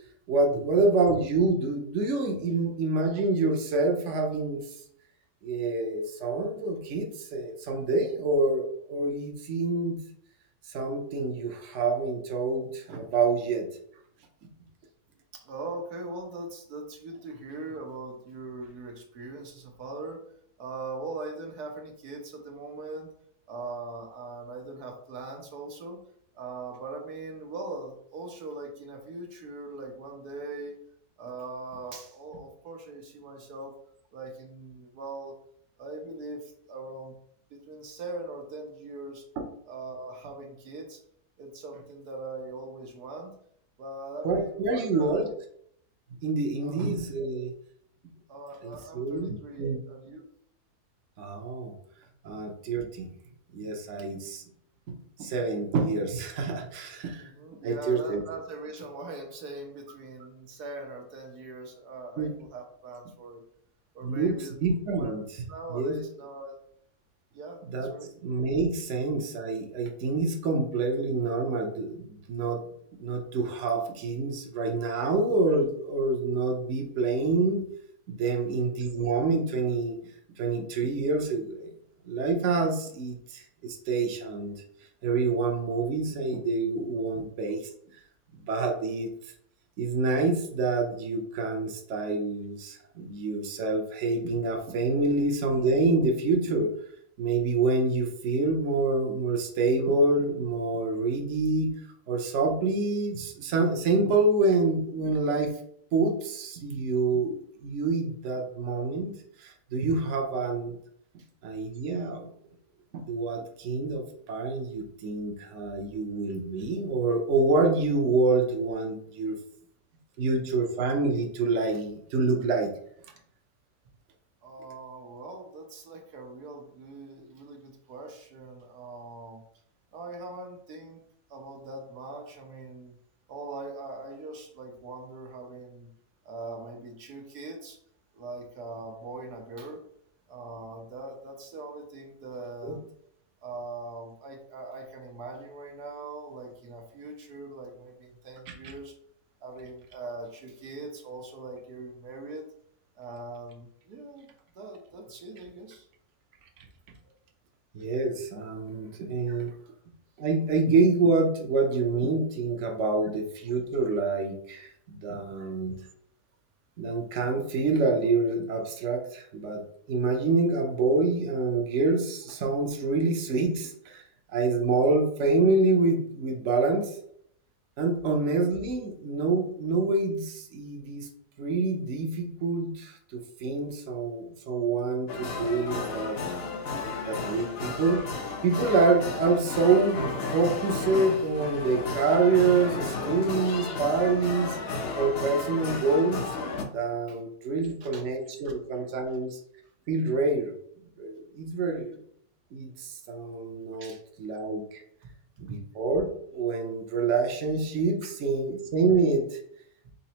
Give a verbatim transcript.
What What about you? Do Do you im- imagine yourself having uh, sons or kids uh, someday, or or it isn't something you haven't thought about yet? Oh, okay. Well, that's that's good to hear about your your experience as a father. Uh, well, I don't have any kids at the moment, uh, and I don't have plans also. Uh, but I mean, well, also like in a future, like one day, uh, oh, of course, I see myself like in well, I believe around between seven or ten years, uh, having kids. It's something that I always want. But I Where, mean, where are right you now. old in the in Uh, this uh, uh, I- I'm twenty-three, school? and you? Oh, uh, thirty. Yes, I, it's seven years. Hmm. I Yeah, that, thirty. that's the reason why I'm saying between seven or ten years, uh, I could have plans for for Looks babies. But different. Yes, nowadays, no. Yeah, that sorry. makes sense. I, I think it's completely normal to, not not to have kids right now, or or not be playing them in this moment. Twenty twenty three years ago. Life has its stage, and everyone movies say they want pace, but it is nice that you can style yourself having a family someday in the future. Maybe when you feel more more stable, more ready, or simply some, simple when when life puts you you in that moment. Do you have an idea what kind of parent you think uh, you will be, or, or what you would want your f- future family to like to look like? Uh, well, that's like a real good, really good question. Um, I haven't think about that much. I mean, all I, I, I just like wonder having uh, maybe two kids, like a boy and a girl. Uh, that that's the only thing that um, I, I I can imagine right now. Like in a future, like maybe in ten years, having uh, two kids, also like getting married. Um, yeah, that that's it, I guess. Yes, and, and I, I get what what you mean. Think about the future, like the that can feel a little abstract, but imagining a boy and girls sounds really sweet. A small family with, with balance. And honestly, no, no, it's it is pretty difficult to find some someone to do that, that with people. People are, are so focused on their careers, studies, parties, or personal goals that real connection sometimes feel rare. It's rare. It's um, not like before when relationships seem, seem it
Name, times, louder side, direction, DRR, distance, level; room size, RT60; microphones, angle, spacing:
voice 1, 0.3-4.7 5.4-10.0 10.7-13.7 39.4-39.5 44.2-45.3 46.2-47.5 48.6-49.8 51.2-51.7 52.2-53.1 53.5-54.4 54.9-57.2 57.6-58.2 62.2-62.3 64.0-65.2 65.7-66.0 67.7-67.9 68.2-72.6 73.0-77.6 78.1-80.0 80.4-81.7 82.0-84.5 85.0-87.6 88.3-89.1 89.8-96.7 97.2-101.7 102.1-105.5 105.9-109.1 109.4-110.8 111.4-112.3 112.9-119.4 120.2-122.7 142.6-142.8 148.5-148.7 157.7-159.5 160.2-165.8 166.8-169.6 169.9-174.0 174.3-177.0 177.8-181.1 181.4-186.2 187.0-190.0 190.3-194.6 195.0-196.4 196.7-199.4 199.9-200.5 201.0-202.0 202.5-203.9 204.2-204.8 205.4-205.5 205.8-209.4, right 3 dB, 60° right, 2 dB, 1.0 m, -27 dB
voice 2, 15.3-20.2 20.6-23.1 23.5-26.0 26.3-30.8 31.2-33.8 34.1-35.4 35.8-37.1 37.5-39.2 39.7-41.0 41.4-43.4 43.8-45.3 46.6-46.9 48.3-50.2 57.2-63.4 63.9-64.6 65.0-65.2 65.5-66.6 67.3-68.1 78.2-78.3 87.1-87.2 124.4-129.4 129.9-131.0 131.3-133.0 133.3-135.9 136.2-137.8 138.1-139.8 140.3-142.8 143.4-148.9 149.4-152.5 153.0-154.3 154.5-155.9 159.2-159.5 165.4-165.5 197.1-197.2 197.8-198.0 198.4-198.9 203.8-204.0 205.5-205.6 208.0-208.1, right 3 dB, 85° right, 2 dB, 1.4 m, -41 dB
sound 1, 185.1-196.6, left 3 dB, 55° left, 0.7 m, -33 dB
4.1 x 4.1 x 2.8 m, 0.67 s
omnidirectional pair, 1.6 m